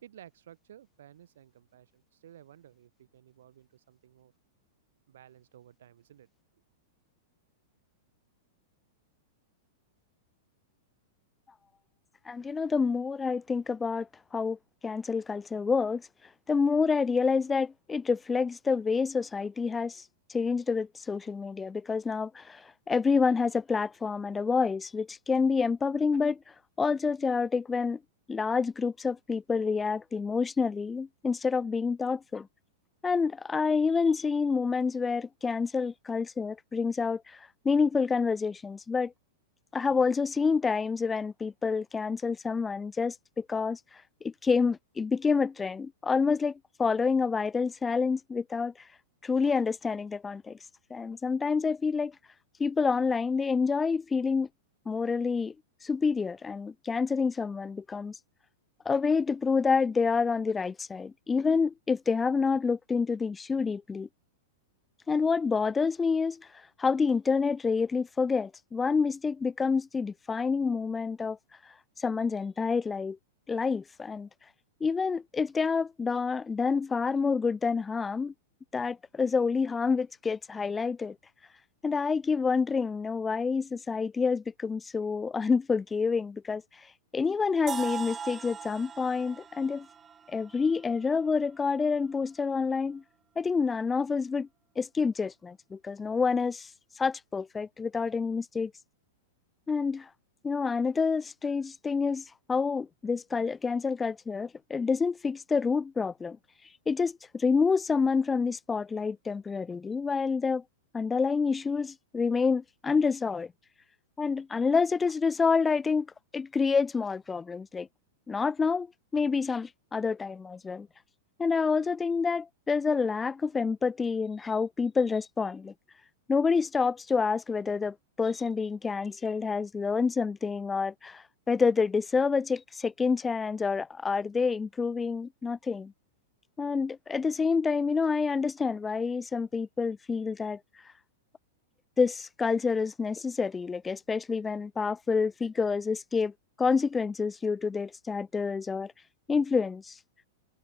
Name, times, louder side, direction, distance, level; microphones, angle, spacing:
voice 1, 0.0-4.3 5.1-6.3, right 11 dB, 75° right, 4.5 m, -54 dB
voice 2, 12.2-14.6 14.8-28.0 28.3-32.5 33.0-39.1 39.7-49.0 49.2-52.2 52.6-54.5 54.9-55.5 55.8-58.2 58.8-64.1 65.1-73.2 73.5-74.5 74.8-78.3 78.7-81.1 81.8-89.9 90.3-93.0 93.4-94.5 94.8-98.7 99.7-100.1 100.4-106.4 106.6-110.6 110.9-113.5 114.2-116.1 116.3-117.9 118.3-118.9 119.1-120.9 121.4-125.7 126.3-135.9 136.6-140.9 142.0-146.3 146.6-148.9 149.3-150.0, left 5 dB, 15° left, 0.7 m, -28 dB
sound 1, 87.7-91.6, right 6 dB, 20° right, 2.7 m, -40 dB
hypercardioid pair, 125°, 0 cm